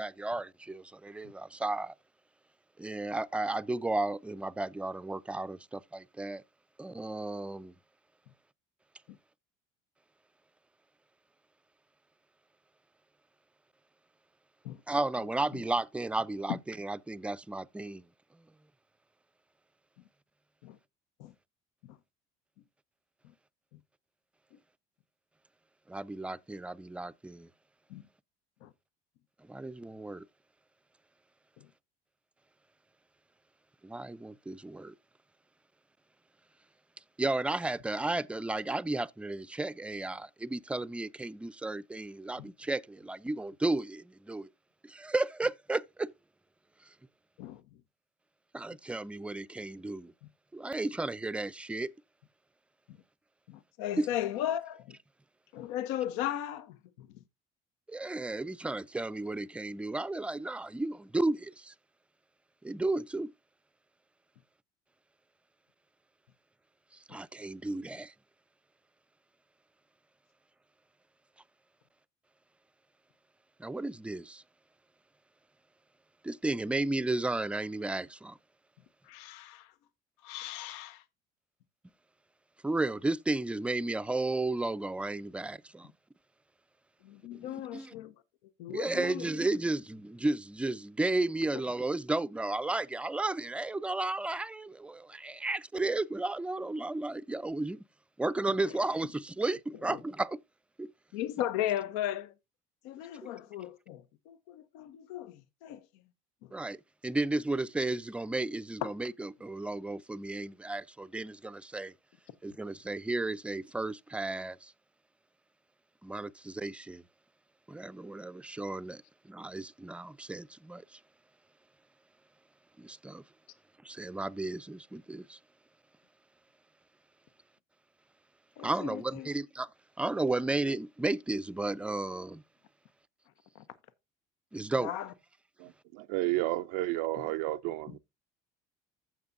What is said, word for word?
backyard and chill, so that is outside. And I, I, I do go out in my backyard and work out and stuff like that. Um, I don't know. When I be locked in, I'll be locked in. I think that's my thing. When I be locked in, I'll be locked in. Why this won't work? Why won't this work? Yo, and I had to, I had to, like, I be having to check A I. It be telling me it can't do certain things. I be checking it, like, you gonna do it, and you do it. Trying to tell me what it can't do. I ain't trying to hear that shit. Say, say what? That's your job? Yeah, it be trying to tell me what it can't do. I be like, nah, you gonna do this. They do it too. I can't do that. Now, what is this? This thing, it made me a design I ain't even asked for. For real, this thing just made me a whole logo I ain't even asked for. Yeah, it just, it just, just, just gave me a logo. It's dope though. I like it. I love it. I ain't gonna lie. I ain't asked for this, but I know I'm like, yo, was you working on this while I was asleep? You so damn funny. Let it work for a second. Go ahead. Thank you. Right, and then this what it says. It's gonna make. It's just gonna make a, a logo for me. Ain't even asked for. Then it's gonna say. It's gonna say here is a first pass monetization, whatever, whatever, showing that. Nah, it's nah. I'm saying too much. This stuff. I'm saying my business with this. I don't know what made it. I, I don't know what made it make this, but um, it's dope. Hey y'all, hey y'all, how y'all doing?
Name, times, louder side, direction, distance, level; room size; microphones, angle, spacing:
voice 1, 0.0-1.9 2.8-6.4 6.8-7.7 14.9-18.0 25.9-27.5 29.4-30.2 33.8-34.9 37.2-44.5 44.8-46.1 48.5-50.1 50.5-51.9 54.0-54.1 57.9-61.7 62.6-63.3 67.1-68.1 73.6-74.4 76.2-78.4 82.6-85.9 87.3-87.9 88.7-97.8 98.2-100.4 100.8-100.9 103.2-103.3 106.5-111.9 112.4-114.7 116.0-117.0 117.7-121.0 122.8-123.2 123.8-125.4 128.6-129.7 130.0-132.4 134.5-134.9, right 2 dB, 5° right, 0.4 m, -33 dB
voice 2, 53.5-55.0 55.5-57.1 79.0-79.7 80.2-81.0 87.0-88.1 88.6-89.3 98.7-98.8 99.8-100.0 101.1-102.3 102.8-105.9 108.8-108.9 128.6-129.3 133.5-133.6 134.8-135.1, left 12 dB, 85° left, 0.7 m, -36 dB
voice 3, 135.6-138.0, right 17 dB, 80° right, 0.4 m, -32 dB
15.0 x 5.9 x 2.5 m
supercardioid pair, 100°, 18 cm